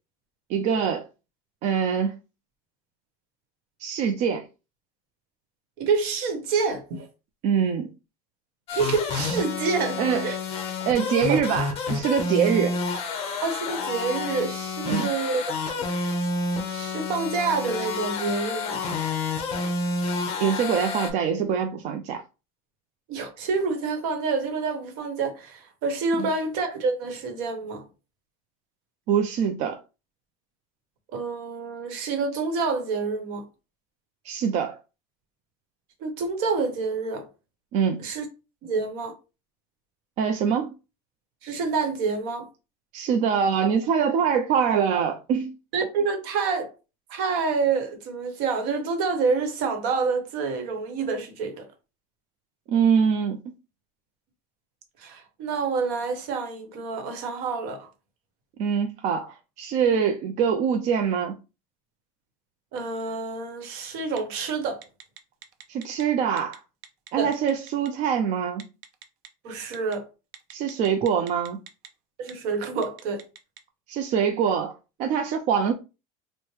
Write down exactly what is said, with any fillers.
一个嗯事件，一个事件，嗯，一个事件，呃呃节日吧，是个节日。啊，是个节日，是是放假的那种节日吧？有些国家放假，有些国家不放假。有些国家放假，有些国家不放假。呃，是一个关于战争的事件吗？不是的。呃，是一个宗教的节日吗？是的。是个宗教的节日。嗯。是节吗？呃，什么？是圣诞节吗？是的，你猜的太快了。对，这个太太怎么讲？就是宗教节日想到的最容易的是这个。嗯。那我来想一个，我想好了。嗯，好，是一个物件吗？呃，是一种吃的。是吃的。那它是蔬菜吗？不是。是水果吗？这是水果，对。是水果，那它是黄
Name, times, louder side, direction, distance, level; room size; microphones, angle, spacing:
voice 1, 0.5-1.1 1.6-2.1 3.8-4.5 7.4-7.9 10.0-10.3 10.9-12.8 14.9-15.1 20.4-22.2 26.2-26.3 29.1-29.8 34.2-34.8 37.7-38.0 40.2-40.7 42.9-45.6 52.7-53.4 58.6-61.4 65.7-66.6 67.1-68.6 70.5-71.6 73.9-74.7 75.0-75.7, right 7 dB, 40° right, 0.4 m, -24 dB
voice 2, 5.8-7.1 8.7-10.4 11.3-11.4 13.4-15.4 16.6-18.8 23.1-27.8 31.1-33.5 36.0-37.3 38.0-38.2 38.6-39.1 41.4-42.5 45.7-46.7 47.1-51.7 55.0-57.9 62.7-64.8 67.1-67.3 69.4-70.1 72.2-73.2, right 4 dB, 60° right, 1.0 m, -27 dB
sound 1, 8.7-21.1, left 3 dB, 35° left, 0.8 m, -29 dB
Telephone, 64.2-64.5 64.8-66.0 66.4-66.6 66.8-67.9 68.6-69.3 69.7-69.9 70.3-71.9 72.2-72.3 72.6-73.6, right 10 dB, 80° right, 0.6 m, -44 dB
4.4 x 2.0 x 3.2 m
cardioid pair, 165°, 18 cm